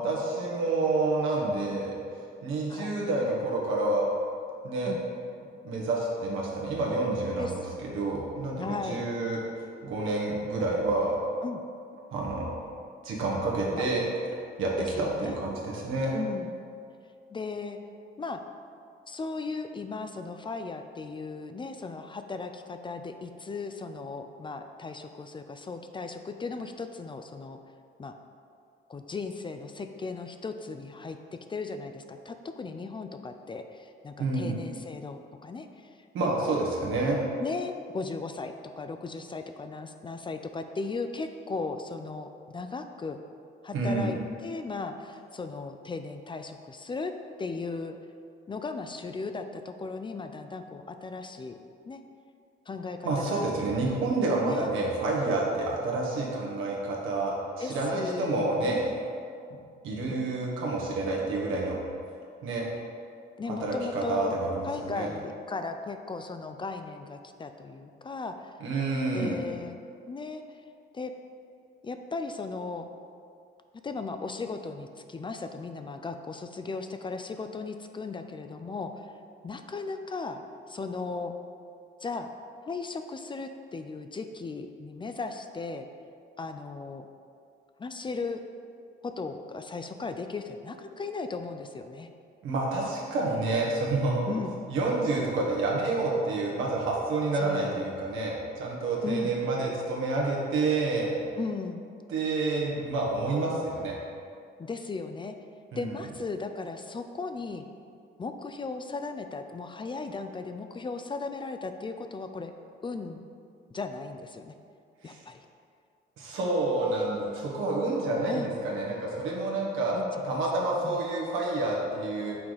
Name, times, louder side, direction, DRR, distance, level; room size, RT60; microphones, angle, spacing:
voice 1, 0.0-1.9 2.4-4.1 4.6-4.9 5.6-9.4 9.8-11.2 12.1-12.5 13.0-14.0 14.6-14.7 15.0-16.1 34.2-34.6 36.1-37.2 43.7-44.1 53.0-58.8 59.5-59.6 59.8-61.8 62.4-62.7 63.6-65.1 68.6-69.4 92.4-94.2 94.7-101.2 102.1-103.9 105.7-105.9 115.0-115.2 116.2-120.0 120.2-122.4, right 2 dB, 85° right, -3 dB, 1.4 m, -28 dB
voice 2, 2.7-3.0 4.9-5.0 7.4-7.8 8.6-9.1 11.4-11.6 13.7-13.9 14.8-15.4 16.1-16.5 17.3-17.8 18.2-18.4 19.1-27.6 28.0-28.1 28.9-31.2 31.5-35.9 36.2-36.6 37.4-43.2 43.6-47.1 47.4-48.0 48.5-51.6 51.9-52.0 52.7-53.5 54.4-54.7 57.6-58.9 59.9-60.1 63.4-64.4 64.6-68.5 69.1-69.8 70.0-70.6 70.9-71.1 71.8-72.9 73.8-79.1 79.4-80.4 80.7-81.3 82.0-82.3 82.6-85.9 86.4-87.1 87.8-88.4 89.0-92.1 94.3-94.6 97.4-97.8 99.0-99.3 101.4-101.8 104.6-105.3 105.8-107.7 108.2-112.5 112.8-113.2 113.7-114.5 115.0-115.5 118.3-118.5 119.9-120.4 120.8-121.0, left 4 dB, 25° left, 7 dB, 0.4 m, -36 dB
6.0 x 4.0 x 4.8 m, 2.3 s
cardioid pair, 90°, 20 cm